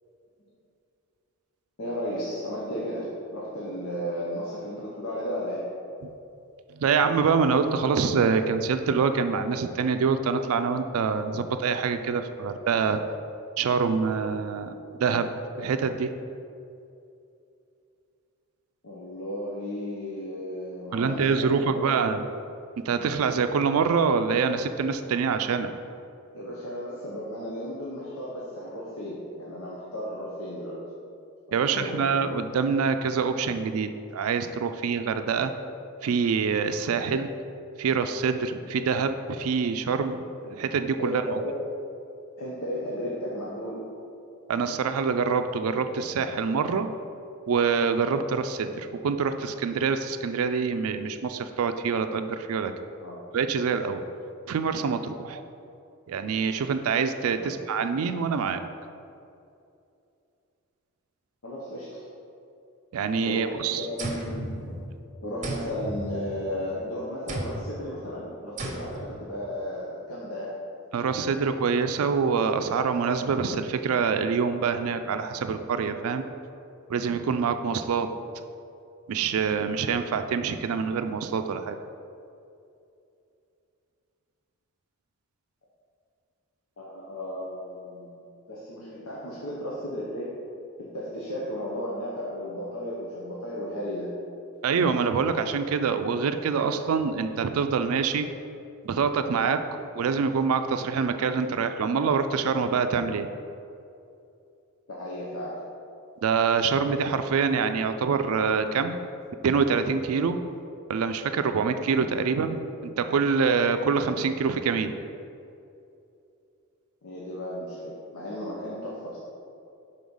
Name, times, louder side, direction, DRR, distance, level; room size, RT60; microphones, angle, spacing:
voice 1, 1.8-5.7 18.8-22.0 26.3-30.8 31.5-32.2 41.0-41.6 42.4-43.8 53.0-53.2 57.3-57.6 61.4-62.0 63.2-64.8 65.2-70.6 86.8-88.1 88.5-90.3 90.8-94.1 104.9-105.6 117.0-119.2, equal, 80° left, -6 dB, 1.1 m, -34 dB
voice 2, 6.7-13.0 13.6-14.7 15.0-16.1 20.9-22.2 22.9-25.7 31.5-35.5 36.0-37.3 37.8-41.4 44.5-46.9 47.5-52.7 53.3-54.0 54.5-55.4 56.1-58.6 62.9-63.9 70.9-76.2 76.9-78.1 78.4-78.5 79.1-81.8 94.6-98.3 98.8-99.6 100.0-103.3 106.2-109.0 109.4-110.4 110.9-114.9, right 5 dB, 80° right, 8 dB, 0.4 m, -25 dB
sound 1, 64.0-65.0 65.4-66.7 67.3-67.8 68.6-69.2, right 1 dB, 35° right, 0.7 m, -35 dB
6.3 x 4.2 x 5.3 m, 2.6 s
head